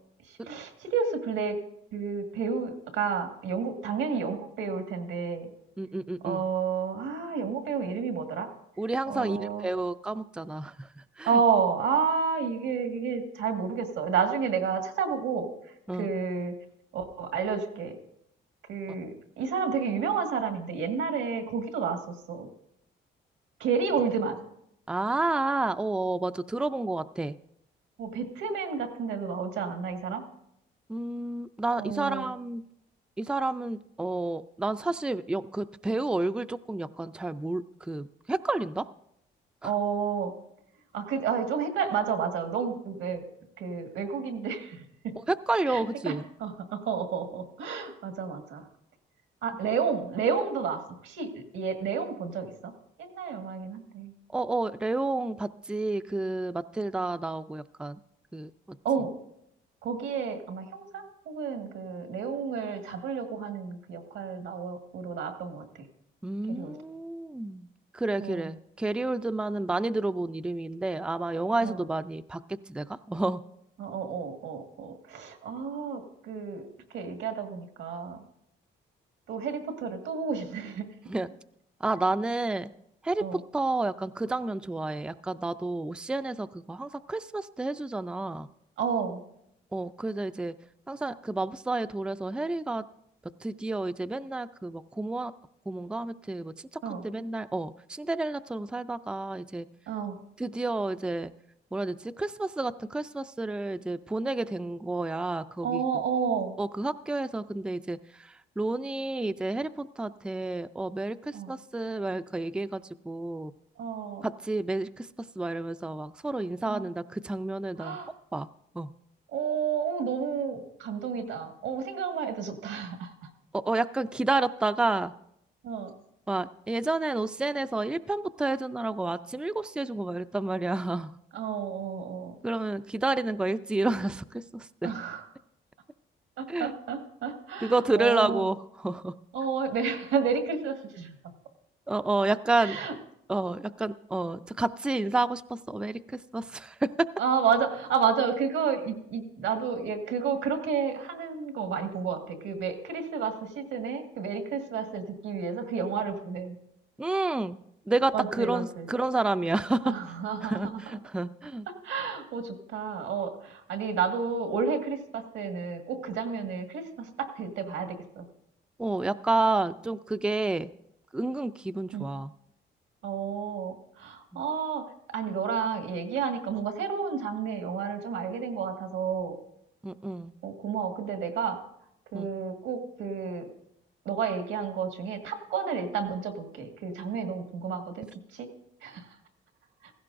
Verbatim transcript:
시리우스 블랙 그 배우가 영국 당연히 영국 배우일 텐데 응, 응, 응, 응. 어, 아, 영국 배우 이름이 뭐더라? 우리 항상 이름 어, 배우 까먹잖아. 어, 아, 이게 이게 잘 모르겠어. 나중에 내가 찾아보고 응. 그 어, 알려줄게. 어, 그 이 사람 되게 유명한 사람인데 옛날에 거기도 나왔었어. 게리 올드만. 아, 아, 어, 어, 맞아. 들어본 것 같아. 뭐 배트맨 같은 데도 나오지 않았나 이 사람? 음, 나 이 어, 사람, 이 사람은, 어, 난 사실 여, 그 배우 얼굴 조금 약간 잘 몰, 그, 헷갈린다? 어, 아, 그, 아, 좀 헷갈, 맞아, 맞아. 너무, 왜, 그, 외국인들, 어, 헷갈려, 그치? 헷갈, 어, 맞아, 맞아. 아, 레옹, 레옹도 나왔어. 혹시 얘, 레옹 본 적 있어? 옛날 영화긴 한데. 어, 어, 레옹 봤지? 그, 마틸다 나오고 약간, 그, 맞지? 어, 거기에 아마 형사? 혹은 그, 레옹을 잡으려고 하는 그 역할 나오로 나왔던 것 같아. 게리 올드만. 음, 그래, 어, 그래. 게리 올드만은 많이 들어본 이름인데, 아마 영화에서도 어, 많이 봤겠지, 내가? 어, 어, 어, 어, 어. 어. 아, 그, 이렇게 얘기하다 보니까 또 해리포터를 또 보고 싶네. 아, 나는 어, 해리포터 약간 그 장면 좋아해. 약간 나도 오씨엔에서 그거 항상 크리스마스 때 해주잖아. 어, 어, 그래서 이제 항상 그 마법사의 돌에서 해리가 드디어 이제 맨날 그 막 고모, 고모인가? 하여튼 뭐 친척한테 어, 맨날, 어, 신데렐라처럼 살다가 이제 어, 드디어 이제 뭐라 해야 되지? 크리스마스 같은 크리스마스를 이제 보내게 된 거야. 어, 거기, 그- 어, 어, 그 학교에서. 근데 이제 론이 이제 해리포터한테 어, 메리 어, 크리스마스 막 이렇게 얘기해가지고 어, 같이 메리 크리스마스 막 이러면서 막 서로 인사하는 나 어, 그 장면을 난 꼭 봐. 어. 어, 너무 감동이다. 어, 생각만 해도 좋다. 어, 어, 약간 기다렸다가 어, 막 예전엔 오씨엔에서 일 편부터 해주느라고 아침 일곱 시에 해준 거 막 이랬단 말이야. 어, 어, 그러면 기다리는 거 일찍 일어나서 크리스마스 때 그거 어, 들으려고 어, 어, 네, 메리 크리스마스 들어. 어, 어, 약간 어, 약간 어, 저 같이 인사하고 싶었어. 메리 크리스마스. 아, 맞아. 아, 맞아. 그거, 이, 이, 나도, 예, 그거, 그렇게 하는 거 많이 본 것 같아. 그, 메, 크리스마스 시즌에 그 메리 크리스마스를 듣기 위해서 그 영화를 보는. 음, 내가 딱 맞지, 그런 맞지. 그런 사람이야. 어, 좋다. 어, 아니, 나도 올해 크리스마스에는 꼭 그 장면을 크리스마스 딱 될 때 봐야 되겠어. 어, 약간 좀 그게 은근 기분 응. 좋아. 어, 어, 아니, 너랑 얘기하니까 뭔가 새로운 장르의 영화를 좀 알게 된 것 같아서, 응, 응, 어, 고마워. 근데 내가 응. 그, 꼭 그, 너가 얘기한 거 중에 탑건을 일단 먼저 볼게. 그 장면이 너무 궁금하거든, 빛이.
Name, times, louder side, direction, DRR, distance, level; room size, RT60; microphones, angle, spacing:
voice 1, 0.3-1.6 1.9-5.5 6.2-8.5 9.1-9.7 11.2-15.5 16.0-16.5 16.9-18.0 18.7-22.5 23.6-24.4 28.0-30.2 31.8-32.3 39.6-40.3 40.9-43.3 43.6-44.8 45.7-46.1 46.4-48.6 49.4-52.7 53.0-54.1 58.8-59.1 59.8-65.6 66.6-66.8 68.2-68.5 71.6-71.8 73.8-76.7 76.9-78.2 79.3-80.9 83.2-83.4 88.8-89.2 96.8-97.0 99.9-100.2 105.6-106.5 111.3-111.5 113.8-114.3 116.6-116.8 117.8-118.1 119.3-123.3 125.6-125.9 131.3-132.3 134.8-135.2 136.4-138.4 139.3-141.1 142.6-142.9 147.2-156.6 158.1-158.9 159.8-160.8 161.7-168.2 171.9-172.1 173.0-174.8 175.1-179.4 180.4-181.6 182.1-183.4 184.0-188.1 188.3-188.5 188.8-189.1 189.8-189.9, right 6 dB, 90° right, 5 dB, 1.7 m, -31 dB
voice 2, 5.8-6.5 8.8-10.9 11.2-11.3 15.9-16.1 24.9-27.4 30.9-32.6 33.2-38.9 39.6-39.7 45.2-46.3 54.3-58.0 58.3-58.5 66.2-67.7 67.9-73.4 81.1-81.3 81.8-82.7 83.0-88.5 89.7-90.5 90.9-92.8 93.4-95.3 95.7-96.5 97.0-99.7 100.4-101.3 101.7-105.8 106.6-113.5 114.2-118.0 118.3-118.5 118.7-118.9 123.5-125.1 126.3-131.2 132.4-134.9 136.5-136.7 137.6-139.1 141.9-142.8 143.3-147.1 157.0-157.6 157.9-159.9 160.4-161.7 168.8-170.7 171.1-172.3 174.3-174.4 179.8-180.3 182.1-182.3, right 2 dB, 5° right, 11 dB, 0.4 m, -30 dB
16.5 x 15.5 x 2.6 m, 0.76 s
cardioid pair, 90°, 20 cm